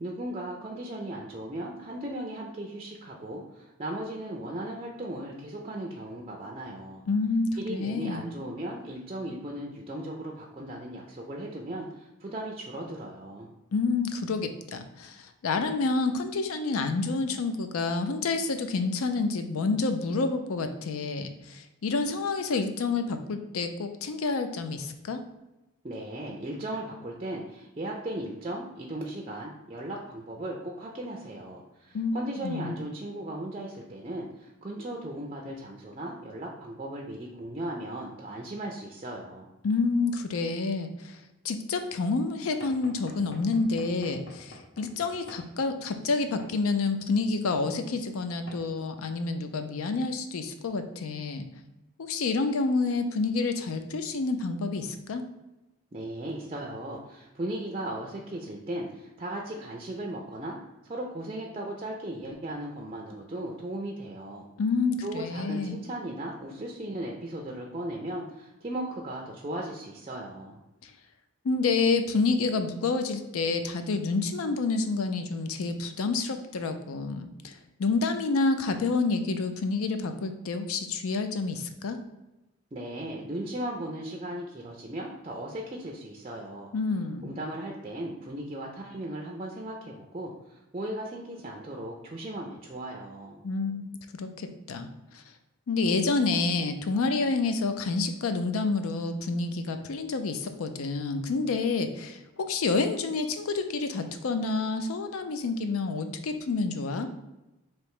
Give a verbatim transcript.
누군가 컨디션이 안 좋으면 한두 명이 함께 휴식하고 나머지는 원하는 활동을 계속하는 경우가 많아요. 음, 미리 몸이 안 그래. 좋으면 일정 일부는 유동적으로 바꾼다는 약속을 해두면 부담이 줄어들어요. 음, 그러겠다. 나라면 컨디션이 안 좋은 친구가 혼자 있어도 괜찮은지 먼저 물어볼 것 같아. 이런 상황에서 일정을 바꿀 때 꼭 챙겨야 할 점이 있을까? 네, 일정을 바꿀 땐 예약된 일정, 이동 시간, 연락 방법을 꼭 확인하세요. 컨디션이 안 좋은 음, 친구가 혼자 있을 때는 근처 도움받을 장소나 연락 방법을 미리 공유하면 더 안심할 수 있어요. 음, 그래. 직접 경험해 본 적은 없는데, 일정이 각각 갑자기 바뀌면은 분위기가 어색해지거나 또 아니면 누가 미안해할 수도 있을 것 같아. 혹시 이런 경우에 분위기를 잘 풀 수 있는 방법이 있을까? 네, 있어요. 분위기가 어색해질 땐 다 같이 간식을 먹거나 서로 고생했다고 짧게 이야기하는 것만으로도 도움이 돼요. 음, 또 작은 그래. 칭찬이나 웃을 수 있는 에피소드를 꺼내면 팀워크가 더 좋아질 수 있어요. 근데 분위기가 무거워질 때 다들 눈치만 보는 순간이 좀 제일 부담스럽더라고. 농담이나 가벼운 얘기로 분위기를 바꿀 때 혹시 주의할 점이 있을까? 네, 눈치만 보는 시간이 길어지면 더 어색해질 수 있어요. 음. 농담을 할 땐 분위기와 타이밍을 한번 생각해보고 오해가 생기지 않도록 조심하면 좋아요. 음, 그렇겠다. 근데 예전에 동아리 여행에서 간식과 농담으로 분위기가 풀린 적이 있었거든. 근데 혹시 여행 중에 친구들끼리 다투거나 서운함이 생기면 어떻게 풀면 좋아?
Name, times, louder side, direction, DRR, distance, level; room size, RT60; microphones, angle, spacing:
voice 1, 0.0-7.0 7.6-13.5 25.8-39.5 55.9-60.6 60.8-64.4 65.0-70.6 82.7-86.7 87.2-93.4, right 1 dB, 25° right, -1 dB, 0.4 m, -37 dB
voice 2, 7.1-8.3 13.7-25.2 31.9-32.2 32.4-32.8 39.6-41.2 41.4-51.5 52.0-55.2 64.6-65.8 70.8-70.9 71.4-82.0 86.7-87.3 93.4-94.9 95.1-95.2 95.7-107.1, left 3 dB, 80° left, 8 dB, 0.5 m, -28 dB
Knock / Wood, 42.6-45.5 46.4-46.6 47.5-47.6 48.5-48.7, left 1 dB, 55° left, 0.8 m, -47 dB
3.2 x 3.0 x 4.7 m, 0.98 s
head